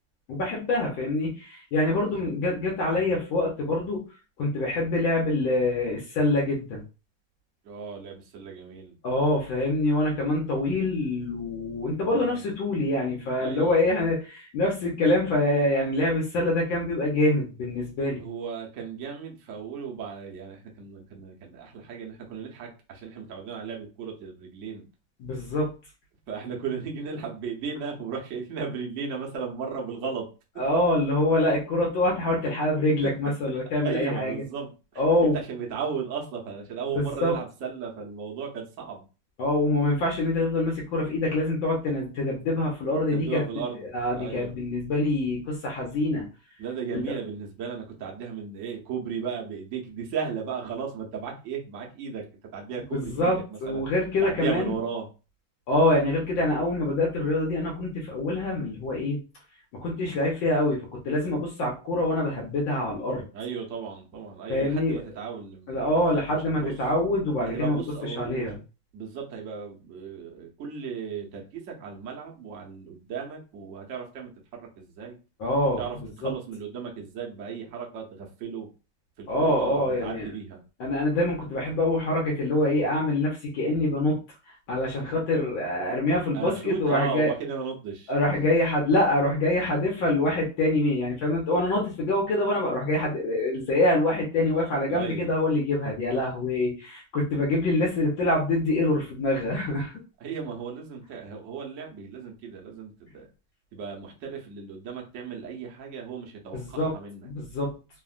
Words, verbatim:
وبحبها فاهمني. يعني برضو من- جت جت عليا في وقت برضو كنت بحب لعب ال- السلة جدا. اه، لعب السله جميل. اه فاهمني، وانا كمان طويل وانت برضو نفس طولي يعني، فاللي هو ايوه. ايه احنا نفس الكلام، فيعني لعب السلة ده كان بيبقى جامد بالنسبة لي. هو كان جامد في اوله، وبعد يعني احنا كنا كنا كان احلى حاجه ان احنا كنا نضحك عشان احنا متعودين على لعب الكوره الرجلين. بالظبط. فاحنا كنا نيجي نلعب بايدينا ونروح شايطينها برجلينا مثلا مره بالغلط. اه اللي هو لا الكرة تقع تحاول تلحقها برجلك مثلا ولا تعمل اي ايوه حاجة. بالظبط. انت اه عشان متعود اصلا، فعشان اول مره بالظبط. تلعب سله فالموضوع كان صعب. اه وما ينفعش ان انت تفضل ماسك كرة في ايدك، لازم تقعد تن- تدبدبها في الارض. دي دبدوها في كانت الارض، آه دي كانت ايوه. بالنسبة لي قصة حزينة. لا ده لا. جميله بالنسبه لي، انا كنت اعديها من ايه كوبري بقى بايديك، دي سهله بقى خلاص، ما انت معاك ايه، معاك ايدك، انت تعديها كوبري بايدك بالظبط مثلا، وغير كده تعديها من كمان. وراه. اه يعني غير كده انا اول ما بدات الرياضه دي انا كنت في اولها من اللي هو ايه، ما كنتش لعيب فيها قوي، فكنت لازم ابص على الكوره وانا بهبدها على الارض. ايوه طبعا طبعا، ايوه لحد ما فاهمني. تتعلم. اه لحد ما عشان بص، تتعود وبعد كده هتبقى ما بص تبصش او مش عليها. بالظبط، هيبقى ب- كل تركيزك على الملعب وعلى اللي قدامك، وهتعرف تعمل تتحرك ازاي، اه وتعرف تتخلص من بالظبط. اللي قدامك ازاي بأي حركة تغفله في الكورة اه اه وتعدي يعني بيها. انا انا دايما كنت بحب اول حركه اللي هو ايه اعمل نفسي كاني بنط علشان خاطر ارميها في الباسكت اشوت وراح اه، جاي. وبعد كده ما نطش. راح جاي حد لا اروح جاي حادفها لواحد تاني مين يعني فاهم انت، وانا ناطط في الجو كده وانا بروح جاي حد سايقها لواحد تاني واقف على جنب ايوه. كده هو اللي يجيبها دي. يا لهوي كنت بجيب لي الناس اللي بتلعب ضدي ايرور في دماغها. هي ما هو لازم ت... هو اللعب لازم كده، لازم تبقى تبقى محترف، اللي اللي قدامك تعمل اي حاجة هو مش هيتوقعها بالظبط منك. بالظبط.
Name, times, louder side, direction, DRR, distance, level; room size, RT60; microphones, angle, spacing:
voice 1, 0.3-4.0 4.4-6.8 9.0-18.2 25.2-25.7 30.6-34.3 35.0-35.3 36.9-37.3 39.4-43.4 43.8-46.3 46.9-47.0 52.9-54.7 55.7-59.2 59.7-63.2 64.5-65.0 65.7-68.6 75.4-75.8 76.2-76.3 79.3-80.3 80.8-84.2 84.7-87.3 88.1-99.9 106.5-106.9 107.2-107.7, left 1 dB, 75° left, -3 dB, 1.5 m, -25 dB
voice 2, 1.9-2.3 7.6-8.9 10.4-10.5 12.1-12.5 13.4-13.8 18.2-24.9 26.3-30.3 33.0-33.1 33.8-34.7 35.3-39.1 43.1-44.6 46.6-52.2 52.5-53.9 54.2-55.1 63.3-65.9 66.4-66.7 67.4-68.6 68.9-75.2 75.6-78.7 79.2-80.6 86.3-88.1 94.9-95.4 100.2-103.3 103.7-107.3, right 6 dB, 85° right, 0 dB, 0.6 m, -35 dB
3.5 x 2.1 x 2.4 m, 0.33 s
omnidirectional pair, 2.3 m